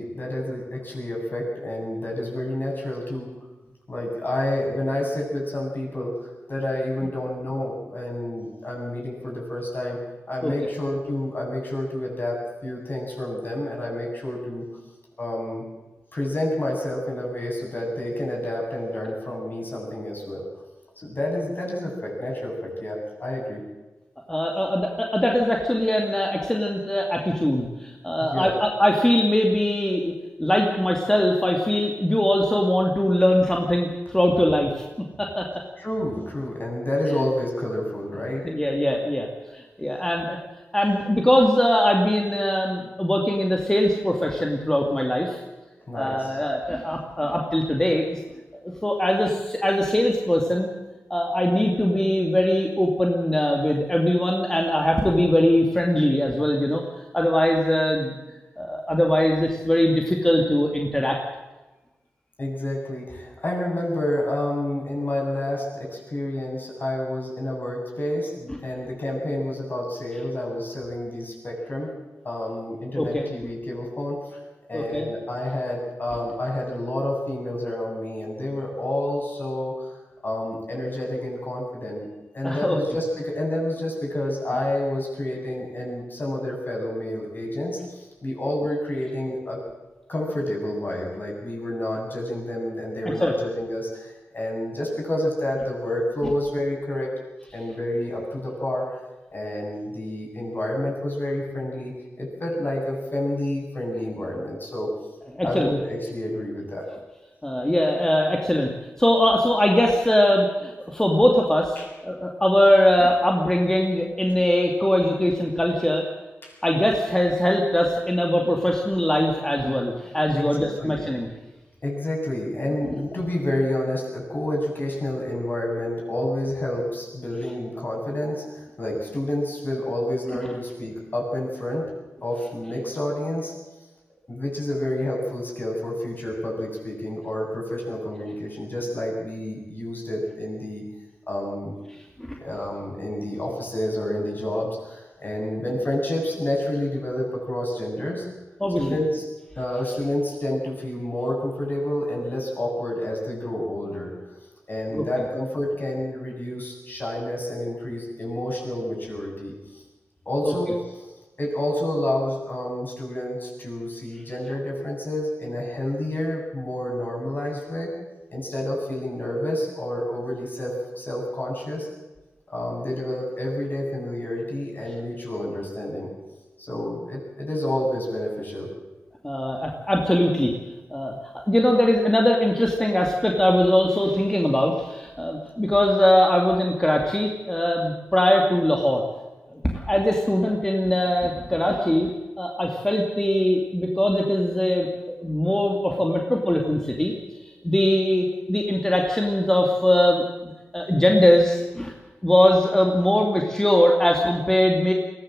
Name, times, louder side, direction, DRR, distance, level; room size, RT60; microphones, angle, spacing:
voice 1, 0.0-3.3 3.9-10.0 10.3-14.6 15.2-15.6 16.1-20.5 21.0-23.6 28.2-28.5 35.8-38.5 45.9-46.4 62.4-71.9 72.2-74.4 74.7-80.0 80.2-82.1 82.3-89.6 90.1-97.1 97.5-99.0 99.3-104.9 105.4-106.8 111.8-111.9 116.4-116.5 120.4-121.0 121.8-131.9 132.2-133.5 134.3-140.8 141.3-141.7 142.4-148.3 148.8-149.3 149.6-154.1 154.7-159.8 160.2-160.7 161.4-167.9 168.3-171.9 172.5-176.1 176.6-178.7, left 1 dB, 40° left, -1 dB, 7.9 m, -29 dB
voice 2, 24.3-30.1 30.4-34.8 35.2-35.5 38.4-39.3 39.5-40.4 40.7-45.4 45.9-48.2 48.8-50.7 51.1-56.8 57.1-58.2 58.6-61.2 68.5-68.6 73.0-73.2 74.7-75.1 82.4-82.8 93.2-93.3 105.3-105.7 107.4-108.7 109.0-111.8 112.0-116.0 116.6-121.3 142.2-142.4 148.6-148.9 154.9-155.0 160.4-160.5 179.2-180.5 180.9-189.0 189.5-192.1 192.4-197.1 197.6-200.2 200.7-201.9 202.2-204.9, left 1 dB, 10° left, 0 dB, 2.5 m, -21 dB
22.0 x 17.0 x 7.8 m, 1.1 s
wide cardioid pair, 90°, 5 cm